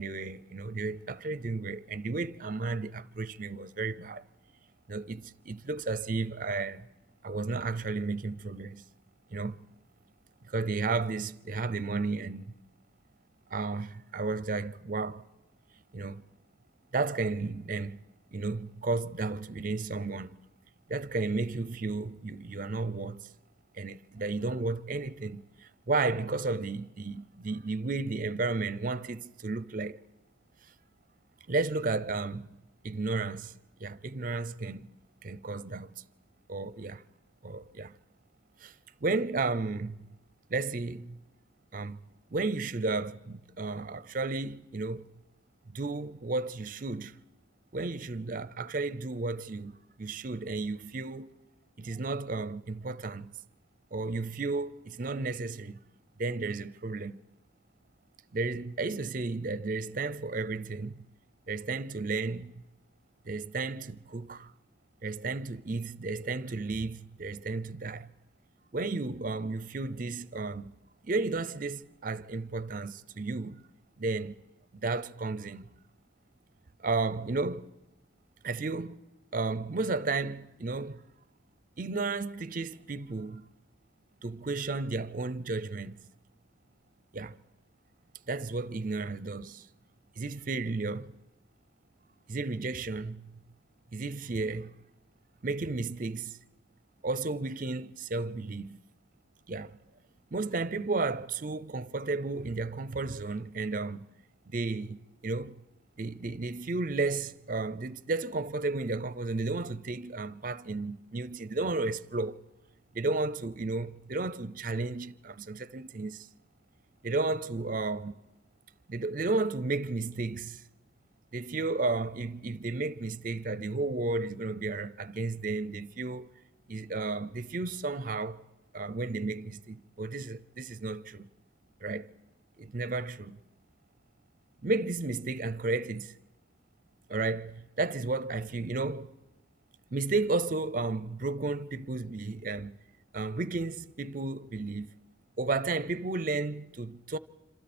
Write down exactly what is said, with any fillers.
They were, you know, they were actually doing well, and the way Amanda they approached me was very bad. You know, it it looks as if I I was not actually making progress. You know, because they have this, they have the money, and uh, I was like, wow, you know, that can um, you know, cause doubt within someone. That can make you feel you you are not worth anything, that you don't want anything. Why? Because of the the the, the way the environment wants it to look like. Let's look at um ignorance. Yeah, ignorance can can cause doubt. Or yeah, or yeah. When um let's say um when you should have uh, actually, you know, do what you should, when you should uh, actually do what you you should, and you feel it is not um important, or you feel it's not necessary, then there is a problem. There is, I used to say that there is time for everything. There's time to learn, there's time to cook, there's time to eat, there's time to live, there's time to die. When you um you feel this, um when you don't see this as importance to you, then doubt comes in. Um, you know, I feel um most of the time, you know, ignorance teaches people to question their own judgments. Yeah, that is what ignorance does. Is it failure? Is it rejection? Is it fear? Making mistakes also weaken self-belief. Yeah. Most time people are too comfortable in their comfort zone, and um they, you know, they, they, they feel less, um they, they're too comfortable in their comfort zone. They don't want to take um part in new things. They don't want to explore. They don't want to, you know, they don't want to challenge um some certain things. They don't want to um they don't, they don't want to make mistakes. They feel uh, if, if they make mistake, that the whole world is going to be a- against them. They feel is uh, they feel somehow uh, when they make mistake, but this is this is not true, right? It's never true. Make this mistake and correct it. All right, that is what I feel. You know, mistake also um broken people's be um, um weakens people belief. Over time people learn to turn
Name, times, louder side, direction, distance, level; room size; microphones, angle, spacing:
voice 1, 0.0-4.2 4.9-6.9 7.2-8.8 9.3-9.6 10.4-12.5 13.5-15.3 15.9-16.3 16.9-18.0 18.3-20.3 20.9-23.3 23.7-30.0 31.5-32.5 32.8-33.5 33.8-34.9 35.2-35.9 36.5-37.0 37.4-37.9 38.6-38.7 39.0-40.1 40.5-41.2 41.7-42.0 42.3-45.1 45.7-47.2 47.7-51.3 51.8-53.3 53.9-55.8 56.2-57.2 58.3-61.0 61.5-62.5 63.2-64.5 65.0-68.1 68.7-70.8 71.0-73.6 74.0-74.4 74.7-75.7 76.8-77.7 78.4-79.0 79.3-81.0 81.8-83.5 84.2-86.0 87.1-87.4 88.3-89.7 90.2-91.1 92.3-93.3 93.9-94.7 95.4-96.4 97.0-98.8 99.5-99.8 100.3-104.1 104.5-105.6 106.0-112.4 112.9-116.3 117.0-118.1 118.9-120.6 121.3-126.3 126.7-128.4 128.7-131.3 131.8-132.1 132.6-133.4 134.6-136.1 137.1-139.1 139.9-142.7 143.1-145.0 145.4-147.2, right 3 dB, 45° right, 0.6 m, -33 dB
27.5 x 26.5 x 4.4 m
head